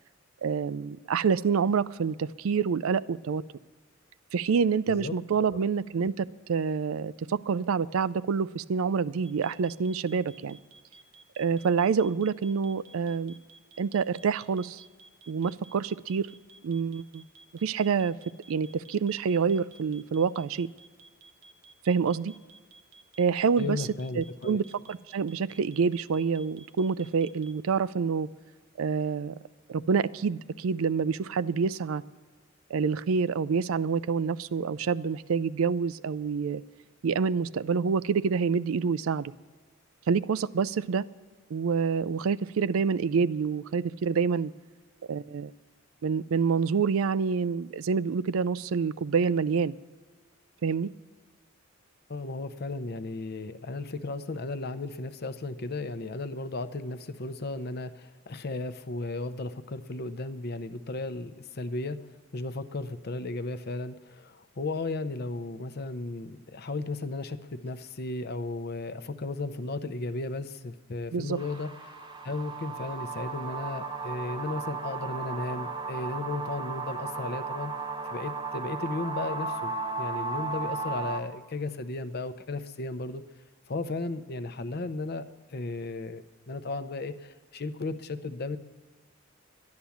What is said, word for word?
آمم، أحلى سنين عمرك في التفكير والقلق والتوتر، في حين إن أنت مش بالضبط. مطالب منك إن أنت ت تفكّر وتتعب التعب ده كلّه في سنين عمرك دي، دي أحلى سنين شبابك يعني. آآ، فاللي عايزة أقوله لك إنه آمم، أنت ارتاح خالص وما تفكّرش كتير، إمم، ما فيش حاجة في الت يعني التفكير مش هيغيّر في ال في الواقع شيء، فاهم قصدي؟ آآ، حاول أيوه بس أنا ت فاهم ده تكون كويس. بتفكّر بش بشكل إيجابي شوية وتكون متفائل وتعرف إنه آآ، ربنا أكيد، أكيد لمّا بيشوف حد بيسعى آآ للخير أو بيسعى إن هو يكوّن نَفْسه أو شاب محتاج يتجوّز أو ي يأمِّن مستقبله، هو كده، كده هيمِد إيده ويساعده. خلّيك واثق بس في ده و وخلّي تفكيرك دايمًا إيجابي وخلّي تفكيرك دايمًا آآ من من منظور يعني زي ما بيقولوا كده نُص الكوباية المليان، فاهمني؟ آه، ما هو فعلًا يعني أنا الفكرة أصلًا أنا اللي عامل في نَفْسي أصلًا كده، يعني أنا اللي برضه عاطي لنَفْسي فرصة إن أنا أخاف و وأفضل أفكّر في اللي قُدّام ب يعني بالطريقة ال السلبية، مش بافكّر في الطريقة الإيجابية فعلًا. هو آه، يعني لو مثلًا حاولت مثلًا إن أنا أشتِّت نَفْسي أو أفكّر مثلًا في النُقط الإيجابية بس في في بالضبط. الموضوع ده، ده ممكن فعلًا يساعدني إن أنا آآ، إن أنا مثلًا أقدر إن أنا أنام، آآ، لإن برضه طبعًا النوم ده مأثّر عليّا طبعًا في بقية بقية اليوم بقى نَفْسه، يعني النوم ده بيأثّر على كجسديًا بقى وكنفسيًا برضه، فهو فعلًا يعني حلّها إن أنا آآ، إن أنا طبعًا بقى إيه، أشيل كل التشتُّت ده من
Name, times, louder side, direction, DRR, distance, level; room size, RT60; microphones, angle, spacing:
voice 1, 0.4-3.4 4.3-10.6 11.4-13.4 13.8-14.8 15.3-16.3 16.6-17.2 17.6-18.2 18.5-20.7 21.8-22.3 23.2-23.8 24.2-24.6 24.9-28.3 28.8-29.4 29.7-32.0 32.7-36.6 37.0-39.3 40.1-41.1 41.5-44.5 45.1-45.5 46.0-49.8 50.6-50.9 71.1-71.4, right 5 dB, 85° right, 16 dB, 0.4 m, -27 dB
sound 1, 9.2-27.5, right 4 dB, 65° right, 0.9 m, -54 dB
voice 2, 23.6-24.6 52.1-72.0 72.2-77.7 78.1-79.7 80.0-83.2 83.7-88.6, left 2 dB, 50° left, 12 dB, 0.7 m, -35 dB
sound 2, 71.4-81.2, right 4 dB, 20° right, 0.9 m, -35 dB
11.5 x 10.5 x 7.1 m, 1.4 s
head